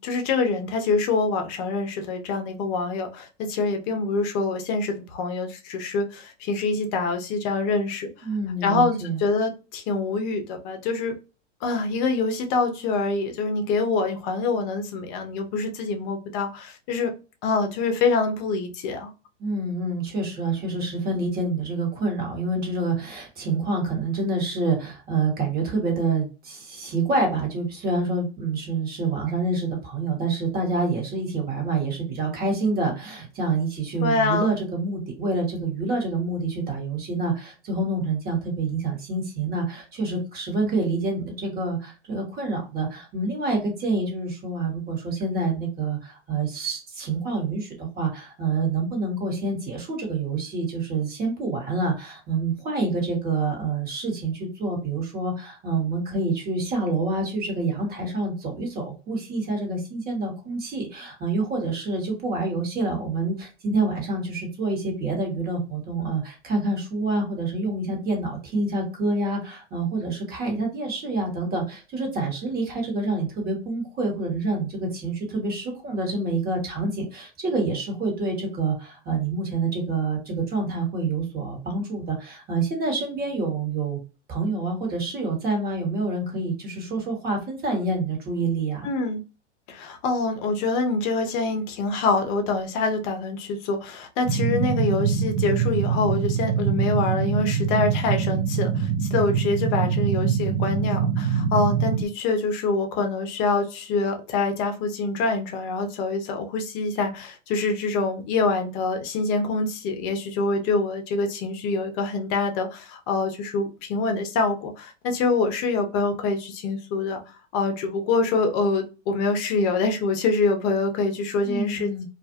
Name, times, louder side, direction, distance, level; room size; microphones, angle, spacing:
voice 1, 0.0-8.1 8.6-11.1 11.6-17.1 17.4-19.1 34.0-34.5 88.8-89.2 89.7-121.9, left 3 dB, 40° left, 0.7 m, -25 dB
voice 2, 8.2-9.2 19.4-84.0 84.3-88.9 121.4-122.0, right 3 dB, 25° right, 1.2 m, -27 dB
sound 1, 94.2-102.0, right 7 dB, 50° right, 0.5 m, -24 dB
2.4 x 2.2 x 2.7 m
hypercardioid pair, 105°, 36 cm